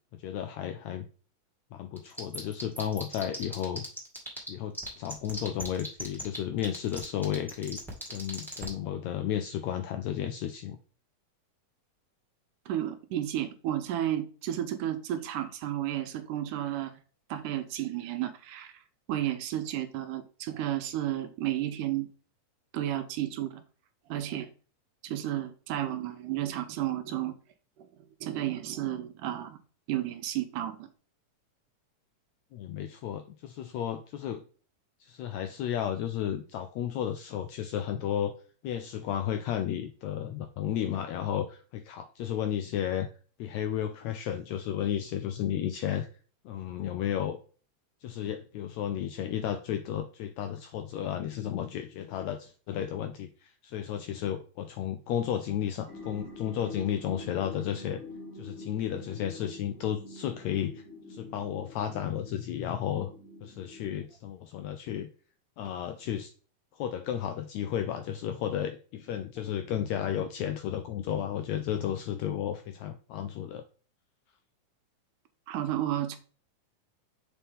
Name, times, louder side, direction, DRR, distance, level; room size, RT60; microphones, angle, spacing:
voice 1, 0.2-1.1 1.7-3.8 4.5-7.8 8.1-10.8 32.5-34.4 35.0-38.3 38.6-43.1 43.4-46.1 46.4-47.4 48.0-58.0 58.4-60.8 61.1-63.1 63.4-65.1 65.6-66.3 66.8-73.6, left 10 dB, 80° left, 8 dB, 1.6 m, -33 dB
sound 1, 2.0-4.5 4.7-8.7, right 1 dB, ahead, 1.4 m, -38 dB
voice 2, 12.7-16.9 17.3-18.7 19.1-22.1 22.7-23.6 24.1-24.5 25.0-27.3 27.8-27.9 28.2-29.6 29.9-30.9 75.5-76.2, right 12 dB, 85° right, 8 dB, 2.3 m, -32 dB
sound 2, 55.9-63.9, left 2 dB, 30° left, 2.7 m, -45 dB
6.9 x 4.4 x 3.6 m, 0.39 s
omnidirectional pair, 3.7 m